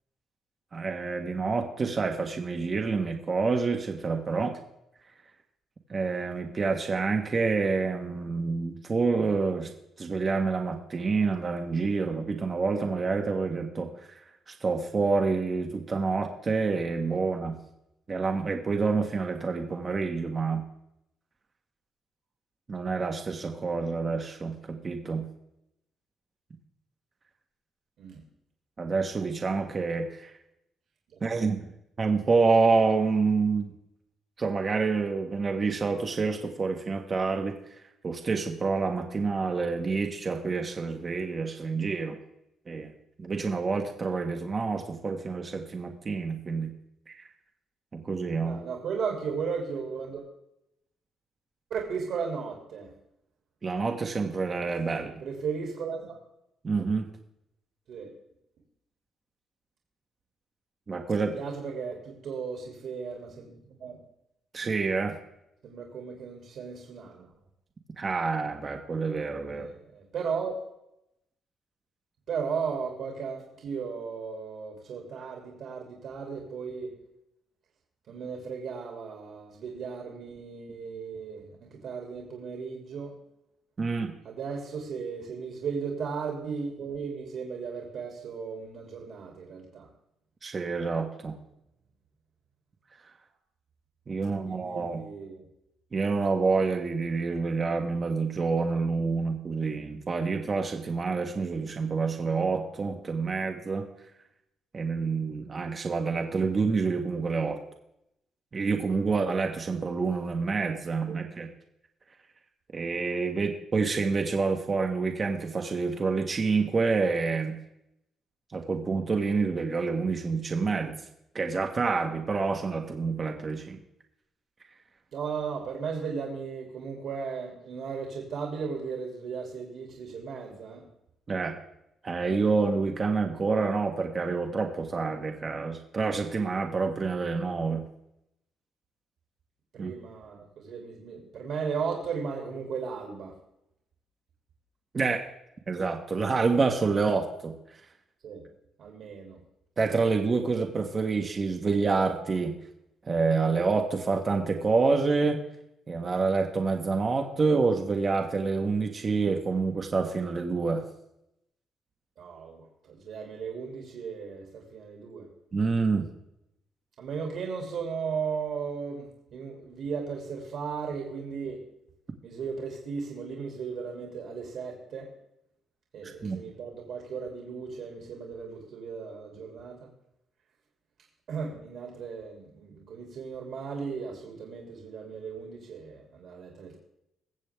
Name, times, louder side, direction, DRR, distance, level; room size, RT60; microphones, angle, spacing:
voice 1, 0.7-4.6 5.9-9.7 10.0-17.6 18.1-20.6 22.7-25.3 28.8-30.3 31.2-31.7 32.0-33.7 34.4-37.6 38.0-42.2 42.7-42.9 43.2-46.7 47.1-47.3 47.9-48.6 53.6-55.2 56.6-57.1 60.9-61.3 64.5-65.2 68.0-69.7 83.8-84.2 90.4-91.4 94.1-95.0 95.9-103.9 104.7-107.6 108.5-111.5 112.7-117.6 118.5-121.0 121.3-123.8 131.3-131.6 132.0-137.8 139.8-139.9 144.9-145.2 145.7-147.6 149.8-152.6 153.0-155.4 155.9-160.8 165.5-166.1 176.2-176.4, right 4 dB, 35° right, 3 dB, 1.5 m, -28 dB
voice 2, 48.4-50.3 51.7-52.9 55.2-56.1 57.9-58.1 61.3-64.0 65.6-67.3 69.5-70.7 72.3-77.0 78.1-83.2 84.2-89.9 94.3-95.5 109.0-109.1 111.1-111.2 125.1-130.9 139.7-143.4 148.2-148.4 148.8-149.4 162.2-165.3 167.0-171.7 172.2-175.1 175.9-179.9 181.3-186.8, right 5 dB, 70° right, 0 dB, 3.0 m, -36 dB
22.0 x 7.4 x 3.6 m, 0.82 s
cardioid pair, 90°, 0 cm